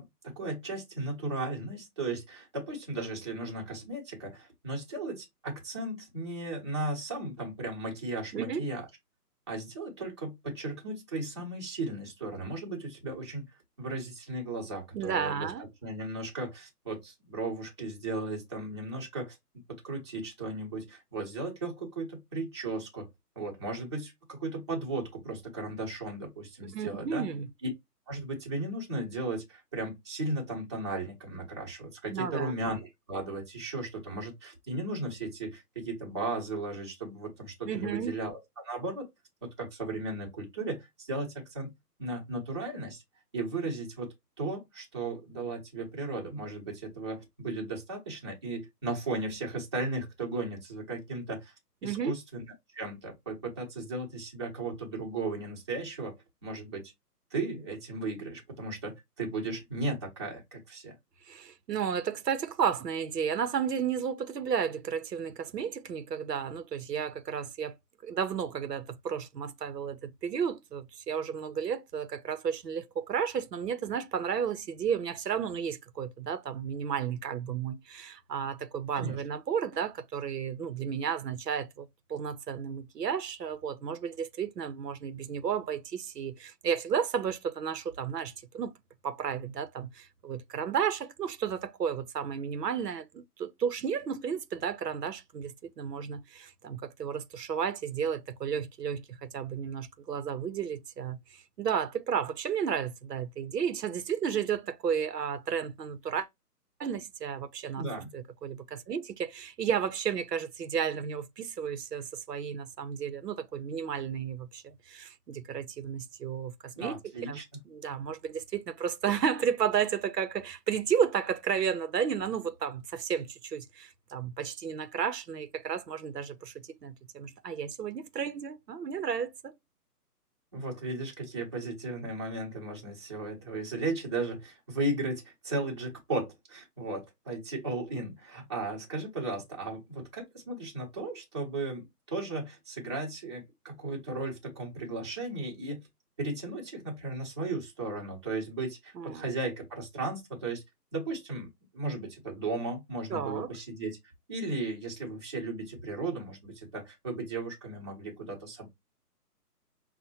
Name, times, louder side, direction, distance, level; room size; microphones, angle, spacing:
voice 1, 0.0-8.9 9.5-13.4 13.8-15.5 15.8-19.4 19.8-23.1 23.4-27.3 27.6-27.7 28.1-39.1 39.4-41.7 42.0-43.0 43.3-51.5 51.8-52.4 52.7-56.1 56.4-56.9 57.3-60.9 78.9-79.2 107.8-108.1 116.8-117.4 130.5-145.8 146.2-150.6 150.9-154.0 154.3-158.7, right 2 dB, 20° right, 0.7 m, -36 dB
voice 2, 8.3-8.7 14.9-15.7 26.7-27.5 32.1-32.6 37.7-38.1 51.8-52.1 61.3-67.8 68.0-88.7 89.0-106.3 106.8-107.9 108.1-117.0 117.3-117.4 117.6-129.5 148.9-149.3 153.1-153.5, right 7 dB, 80° right, 0.7 m, -33 dB
5.7 x 2.1 x 2.7 m
figure-of-eight pair, 150°, 48 cm